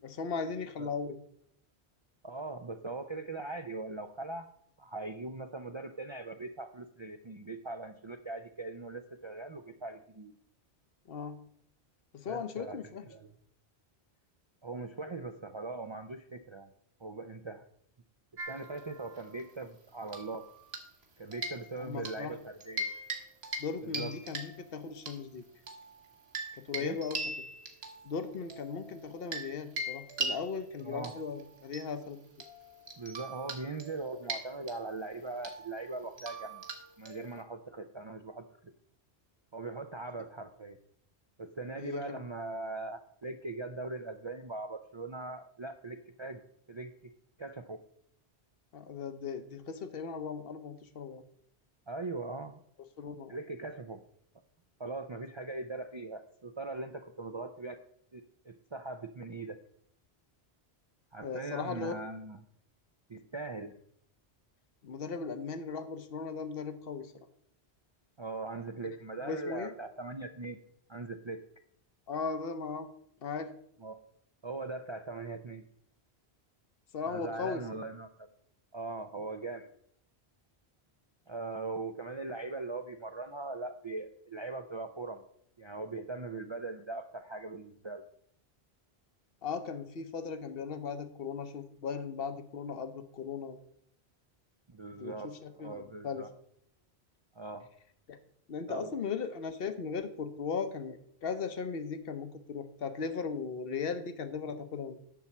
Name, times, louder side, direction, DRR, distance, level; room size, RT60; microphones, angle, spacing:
voice 1, 0.0-1.2 11.1-11.4 12.1-13.1 21.8-22.3 23.6-25.4 26.6-27.2 28.0-32.2 41.8-42.2 48.7-51.2 53.0-53.4 61.2-62.1 64.8-67.1 69.2-69.7 72.1-72.9 73.2-73.5 76.9-77.8 89.4-93.6 95.0-96.2 98.1-98.2 98.5-105.0, left 5 dB, 65° left, 10 dB, 1.1 m, -37 dB
voice 2, 2.2-4.5 4.8-10.3 12.3-13.3 14.6-16.7 17.0-17.7 18.5-20.5 21.2-22.9 23.8-24.2 26.8-27.0 30.8-31.1 33.0-36.6 37.0-38.7 39.5-40.8 41.4-46.4 46.7-47.1 47.4-47.8 51.9-52.6 53.3-54.0 54.8-57.8 58.1-59.6 61.1-62.4 63.1-63.8 68.2-70.6 70.9-71.5 73.8-74.1 74.4-75.6 77.1-78.3 78.7-79.7 81.3-85.2 85.6-88.0 94.7-96.3 97.4-97.7 98.7-98.9, right 3 dB, 40° right, 7 dB, 0.4 m, -40 dB
sound 1, 18.4-19.4 20.1-21.0 21.3-22.2 22.6-23.2 23.4-23.7 23.9-25.1 25.7-29.5 29.8-37.4, right 2 dB, 70° right, 1.7 m, -41 dB
11.0 x 4.3 x 7.2 m, 0.69 s
omnidirectional pair, 1.1 m